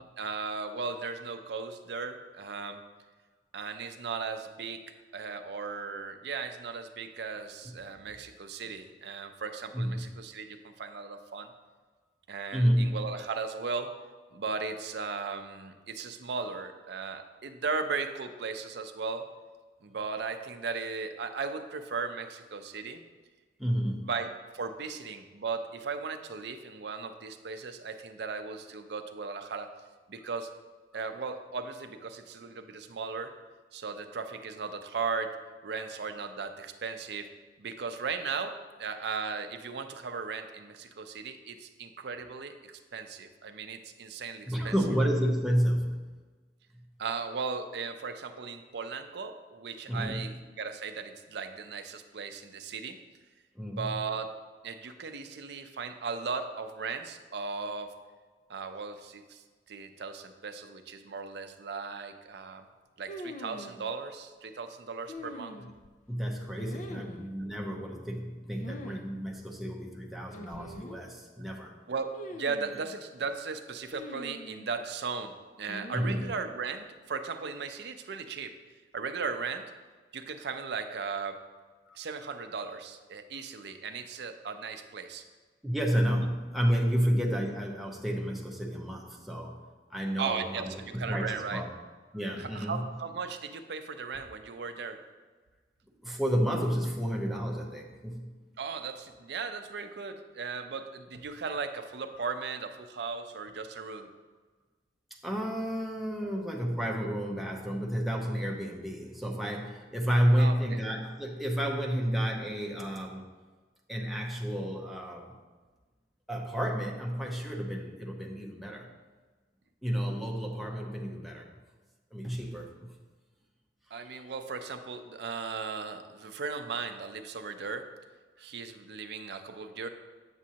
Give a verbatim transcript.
Uh, well, there's no coast there, um, and it's not as big, uh, or yeah, it's not as big as uh, Mexico City. Um, for example, in Mexico City, you can find a lot of fun, and in Mhm. Guadalajara as well. But it's um, it's smaller. Uh, it, there are very cool places as well, but I think that it, I, I would prefer Mexico City by Mhm. for visiting. But if I wanted to live in one of these places, I think that I will still go to Guadalajara because, uh, well, obviously because it's a little bit smaller, so the traffic is not that hard, rents are not that expensive. Because right now, uh, uh, if you want to have a rent in Mexico City, it's incredibly expensive. I mean, it's insanely expensive. What is expensive? Uh, well, uh, for example, in Polanco, which I Mhm. gotta say that it's like the nicest place in the city, but Mhm. uh, you can easily find a lot of rents of uh, well sixty thousand pesos, which is more or less like uh, like three thousand dollars, three thousand dollars per month. That's crazy. I never would have think think that rent in Mexico City would be three thousand dollars U S. Never. Well, yeah, that, that's ex- that's uh, specifically in that zone. Uh, a regular Mhm. rent, for example, in my city, it's really cheap. A regular rent, you can have it like uh, seven hundred dollars uh, easily, and it's a, a nice place. Yes, I know. I mean, you forget that I, I, I stayed in Mexico City a month, so I Oh, know how yeah, so much you the cannot rent, prices right? are. Yeah. H- how hmm how much did you pay for the rent when you were there? For the month, it was just four hundred dollars, I think. Oh, that's yeah, that's very good. Uh, but did you have like a full apartment, a full house, or just a room? Uh, it was like a private room, bathroom, but that was an Airbnb. So if I if I Oh, went and okay. got if I went and got a um an actual um apartment, I'm quite sure it'd have been it'll been even better. You know, a local apartment would have been even better. I mean, cheaper. I mean, well, for example, uh, a friend of mine that lives over there, he's living a couple of years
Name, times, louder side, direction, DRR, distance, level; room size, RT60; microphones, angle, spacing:
voice 1, 0.2-2.8 3.5-4.8 5.1-11.5 12.3-13.9 14.3-19.3 19.8-23.0 24.0-29.7 30.1-30.5 30.9-33.3 33.7-35.4 35.6-37.3 37.6-44.7 47.0-53.0 53.7-54.3 54.6-57.9 58.5-62.6 63.0-65.6 71.9-78.5 78.9-79.7 80.1-81.4 82.0-85.2 90.2-91.6 92.4-95.0 98.6-104.1 110.4-110.8 123.9-127.9 128.4-129.9, right 5 dB, 70° right, 7 dB, 0.5 m, -37 dB
voice 2, 9.7-10.1 12.5-13.0 23.6-24.1 44.5-46.2 49.9-50.3 53.6-54.0 66.1-71.7 75.9-76.3 81.9-82.0 85.6-89.6 89.9-91.7 92.1-92.8 96.0-98.3 105.2-113.2 113.9-115.4 116.3-118.9 119.8-121.5 122.1-122.9, equal, ahead, -1 dB, 0.7 m, -31 dB
sound 1, 63.1-63.8 65.1-65.9 66.6-67.3 68.6-69.0 69.3-69.4 70.3-71.0 72.1-72.9 73.9-74.7 75.7-76.4, left 1 dB, 45° left, 0.5 m, -43 dB
8.2 x 6.1 x 2.9 m, 1.3 s
head